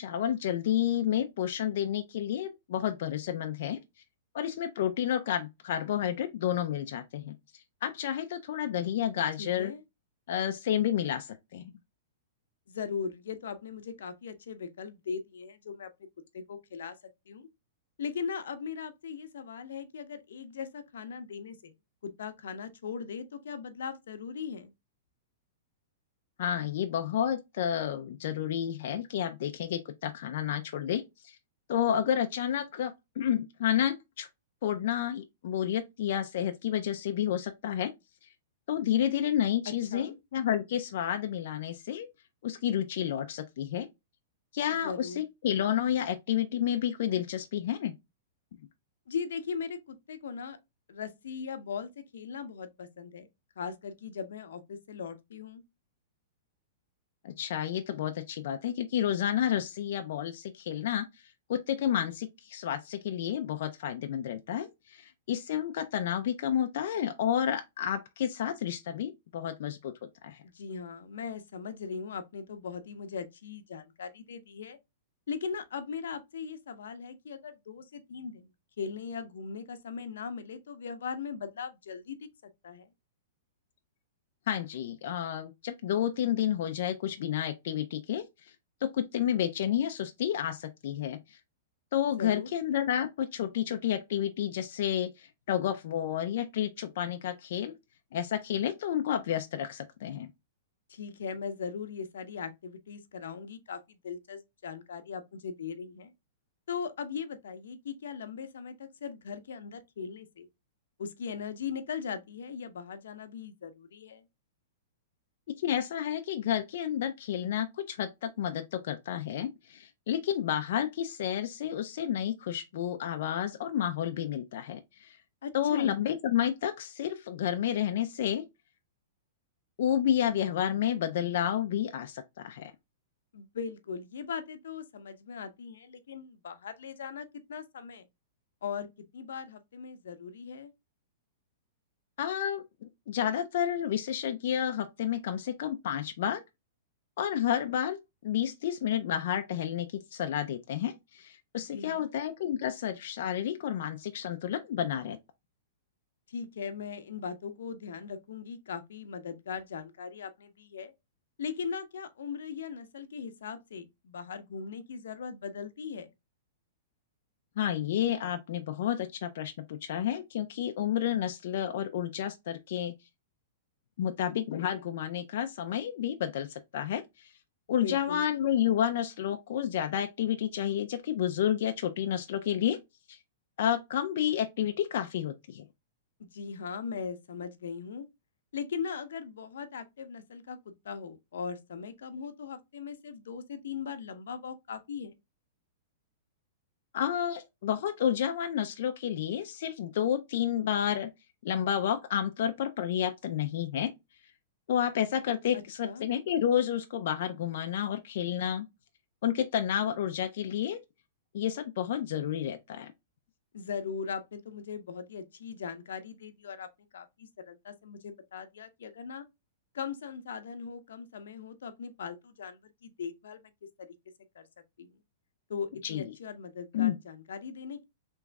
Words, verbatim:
चावल जल्दी में पोषण देने के लिए बहुत भरोसेमंद है और इसमें प्रोटीन और कार्ब कार्बोहाइड्रेट दोनों मिल जाते हैं। आप चाहे तो थोड़ा दही या ठीक गाजर है। अ, सेम भी मिला सकते हैं। ज़रूर, ये तो आपने मुझे काफ़ी अच्छे विकल्प दे दिए हैं जो मैं अपने कुत्ते को खिला सकती हूँ। लेकिन ना अब मेरा आपसे ये सवाल है कि अगर एक जैसा खाना देने से कुत्ता खाना छोड़ दे तो क्या बदलाव ज़रूरी हैं? हाँ, ये बहुत अ, ज़रूरी है कि आप देखें कि कुत्ता खाना ना छोड़ दे। तो अगर अचानक खाना छोड़ना बोरियत या सेहत की वजह से भी हो सकता है, तो धीरे-धीरे नई अच्छा, चीज़ें या हल्के स्वाद मिलाने से उसकी रुचि लौट सकती है। क्या उसे ज़रूर। खिलौनों या एक्टिविटी में भी कोई दिलचस्पी है? जी देखिए, मेरे कुत्ते को ना रस्सी या बॉल से खेलना बहुत पसंद है, ख़ासकर कि जब मैं ऑफ़िस से लौटती हूँ। अच्छा, ये तो बहुत अच्छी बात है क्योंकि रोज़ाना रस्सी या बॉल से खेलना कुत्ते के मानसिक स्वास्थ्य के लिए बहुत फ़ायदेमंद रहता है। इससे उनका तनाव भी कम होता है और आपके साथ रिश्ता भी बहुत मज़बूत होता है। जी हाँ, मैं समझ रही हूँ, आपने तो बहुत ही मुझे अच्छी जानकारी दे दी है। लेकिन ना अब मेरा आपसे ये सवाल है कि अगर दो से तीन दिन खेलने या घूमने का समय ना मिले तो व्यवहार में बदलाव जल्दी दिख सकता है? हाँ जी, अ, जब दो तीन दिन हो जाए कुछ बिना एक्टिविटी के, तो कुत्ते में बेचैनी या सुस्ती आ सकती है। तो घर ज़रूर। के अंदर आप छोटी-छोटी एक्टिविटी जैसे टग ऑफ वॉर या ट्रीट छुपाने का खेल, ऐसा खेलें तो उनको आप व्यस्त रख सकते हैं। ठीक है, मैं ज़रूर ये सारी एक्टिविटीज़ कराऊँगी, काफ़ी दिलचस्प जानकारी आप मुझे दे रही हैं। तो अब ये बताइए कि क्या लंबे समय तक सिर्फ़ घर के अंदर खेलने से उसकी एनर्जी निकल जाती है या बाहर जाना भी ज़रूरी है? देखिए, ऐसा है कि घर के अंदर खेलना कुछ हद तक मदद तो करता है, लेकिन बाहर की सैर से उससे नई खुशबू, आवाज़ और माहौल भी मिलता है। तो अच्छा। लंबे समय तक सिर्फ घर में रहने से ऊब या व्यवहार में बदलाव भी आ सकता है। बिल्कुल, ये बातें तो समझ में आती हैं, लेकिन बाहर ले जाना कितना समय और कितनी बार हफ़्ते में ज़रूरी है? अ, ज़्यादातर विशेषज्ञ हफ्ते में कम से कम पाँच बार और हर बार बीस तीस मिनट बाहर टहलने की सलाह देते हैं। उससे जी क्या हाँ। होता है कि इनका सर शारीरिक और मानसिक संतुलन बना रहता है। ठीक है, मैं इन बातों को ध्यान रखूँगी, काफ़ी मददगार जानकारी आपने दी है। लेकिन ना क्या उम्र या नस्ल के हिसाब से बाहर घूमने की ज़रूरत बदलती है? हाँ, ये आपने बहुत अच्छा प्रश्न पूछा है क्योंकि उम्र, नस्ल और ऊर्जा स्तर के मुताबिक बाहर घुमाने का समय भी बदल सकता है। बिल्कुल। ऊर्जावान व युवा नस्लों को ज़्यादा एक्टिविटी चाहिए, जबकि बुजुर्ग या छोटी नस्लों के लिए अ, कम भी एक्टिविटी काफ़ी होती है। जी हाँ, मैं समझ गई हूँ। लेकिन ना अगर बहुत एक्टिव नस्ल का कुत्ता हो और समय कम हो तो हफ़्ते में सिर्फ़ दो से तीन बार लंबा वॉक काफ़ी है? अ, बहुत ऊर्जावान नस्लों के लिए सिर्फ दो तीन बार लंबा वॉक आमतौर पर पर्याप्त नहीं है। तो आप ऐसा करते अच्छा। सकते हैं कि रोज़ उसको बाहर घुमाना और खेलना, उनके तनाव और ऊर्जा के लिए ये सब बहुत ज़रूरी रहता है। ज़रूर, आपने तो मुझे बहुत ही अच्छी जानकारी दे दी और आपने काफ़ी सरलता से मुझे बता दिया कि अगर ना कम संसाधन हो, कम समय हो तो अपने पालतू जानवर की देखभाल मैं किस तरीके से कर सकती हूँ। तो इतनी जी। अच्छी और मददगार जानकारी देने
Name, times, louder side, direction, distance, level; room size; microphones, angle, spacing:
voice 1, 0.0-3.8 4.3-9.7 10.3-11.7 26.4-31.4 31.7-34.3 34.6-37.9 38.7-42.1 42.4-43.9 44.5-47.9 57.2-61.1 61.5-69.9 70.2-70.4 84.5-88.5 88.8-91.4 91.9-97.7 98.1-100.3 115.6-125.2 125.5-128.5 129.8-132.7 142.2-146.4 147.2-155.2 167.6-172.9 174.0-177.3 177.7-182.8 183.1-183.2 183.6-185.6 196.9-201.1 201.4-203.9 204.7-208.7 209.2-210.8 211.3-212.9 225.8-226.1 226.7-227.0, left 10 dB, 50° left, 0.4 m, -30 dB
voice 2, 9.4-9.8 12.7-15.9 16.3-17.0 17.3-17.5 18.0-21.7 22.0-24.7 39.7-40.2 44.8-45.2 49.1-50.6 50.9-53.3 53.6-55.6 70.5-74.8 75.3-78.5 78.8-82.2 82.6-82.9 92.2-92.5 100.9-106.1 106.7-110.5 111.0-114.2 125.4-126.0 133.3-138.1 138.6-138.9 139.1-140.7 151.7-152.1 156.3-160.9 161.4-166.1 177.8-178.3 186.3-188.1 188.5-190.6 190.8-195.1 205.5-206.1 213.5-219.2 219.7-223.5 223.8-223.9 224.3-224.4 224.8-225.0 225.5-227.8, left 6 dB, 80° left, 0.7 m, -39 dB
3.5 x 3.0 x 3.3 m
hypercardioid pair, 180°, 0 cm